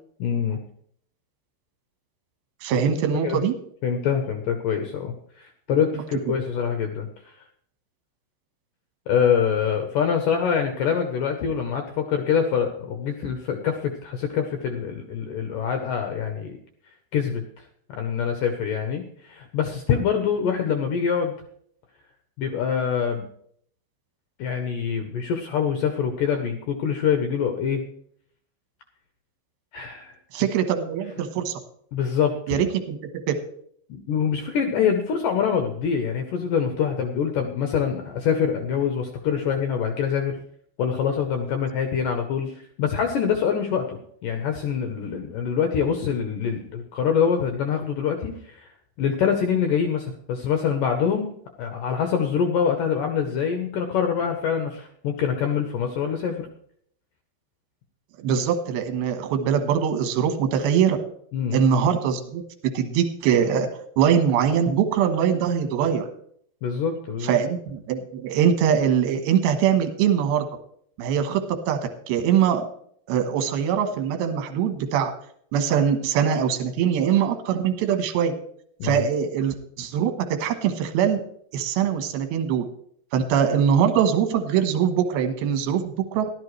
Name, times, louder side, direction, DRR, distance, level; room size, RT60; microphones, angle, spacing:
voice 1, 0.2-0.6 2.8-2.9 3.2-3.4 3.8-7.3 9.1-16.6 17.1-17.6 18.0-21.3 22.4-23.3 24.4-27.8 29.7-30.1 31.9-32.5 33.9-40.4 40.8-48.7 49.0-51.3 51.6-56.5 61.3-61.6 66.6-67.4 78.8-79.1, left 7 dB, 90° left, 5 dB, 1.8 m, -25 dB
voice 2, 2.6-3.5 30.3-31.6 32.5-33.4 58.2-61.0 61.5-62.4 62.7-63.7 64.0-66.1 67.2-70.5 71.0-71.8 72.1-72.7 73.1-75.1 75.5-78.3 78.8-81.2 81.5-82.7 83.1-86.3, right 8 dB, 70° right, 7 dB, 2.7 m, -22 dB
16.0 x 12.5 x 3.2 m, 0.64 s
omnidirectional pair, 5.3 m